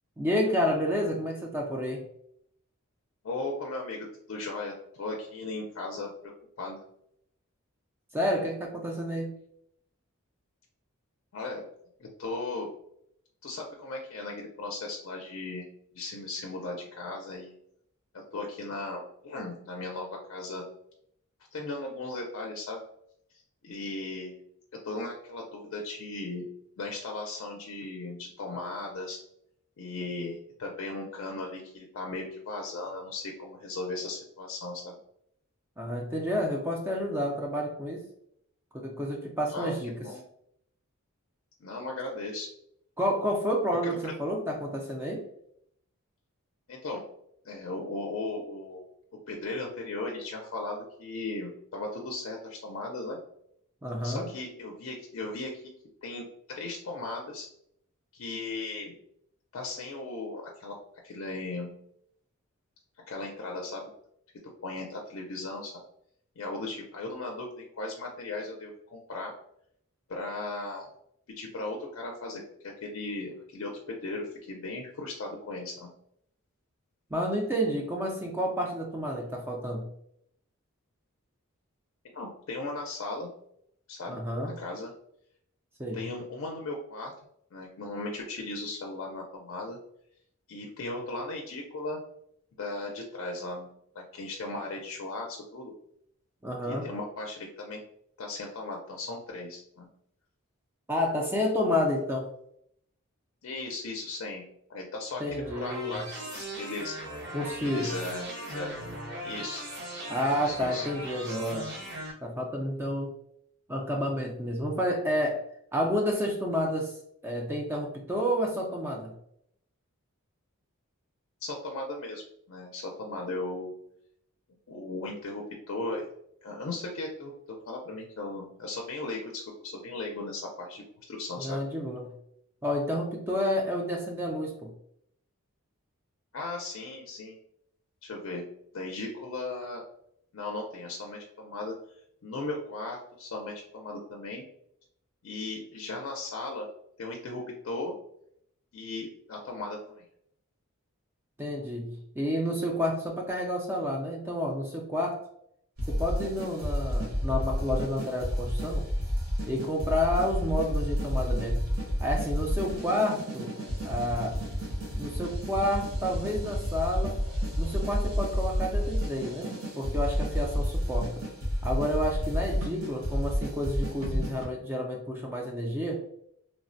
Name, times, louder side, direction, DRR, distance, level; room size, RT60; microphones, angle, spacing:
voice 1, 0.2-2.1 8.1-9.4 35.8-38.1 38.7-40.0 43.0-45.2 53.8-54.3 77.1-79.9 84.1-84.5 85.8-86.0 96.4-96.9 100.9-102.3 105.2-106.0 107.3-107.9 110.1-111.7 112.2-113.1 113.7-115.4 115.7-119.1 131.4-132.1 132.6-134.7 151.4-155.2 155.9-158.9 159.5-161.7 162.0-163.5 163.8-164.4 164.9-167.2 167.6-169.5 169.7-171.2 171.6-176.0, equal, 10° right, 0 dB, 0.3 m, -30 dB
voice 2, 3.2-6.1 6.6-6.8 11.3-11.7 12.0-12.7 13.4-15.7 15.9-17.5 18.1-20.6 21.5-22.8 23.6-24.4 24.8-26.5 26.8-29.2 29.8-35.0 39.5-39.7 40.0-40.2 41.6-42.5 43.8-44.1 46.7-47.0 47.4-48.8 49.3-53.2 54.0-55.6 56.0-56.3 56.6-57.5 58.1-59.0 59.5-60.8 61.0-61.7 63.1-63.9 64.6-65.7 66.4-69.3 70.1-70.9 71.3-75.9 82.1-83.3 83.9-84.2 84.4-84.9 85.9-87.1 87.5-89.8 90.5-92.0 92.6-95.7 96.7-97.8 98.2-99.9 103.4-104.4 104.7-106.0 106.3-107.0 107.6-108.8 109.2-109.6 110.3-110.9 121.4-123.7 124.7-126.1 126.4-131.6 136.3-137.4 138.0-138.5 138.7-139.8 140.3-141.7 142.2-144.4 145.2-146.7 147.0-147.9 148.7-150.0, left 2 dB, 60° left, 0 dB, 0.4 m, -37 dB
sound 1, 105.3-112.1, right 1 dB, 50° right, 0.7 m, -39 dB
Crazy Metal Drummer, 155.8-174.4, equal, 75° right, 1.0 m, -30 dB
3.2 x 2.0 x 2.5 m, 0.71 s
head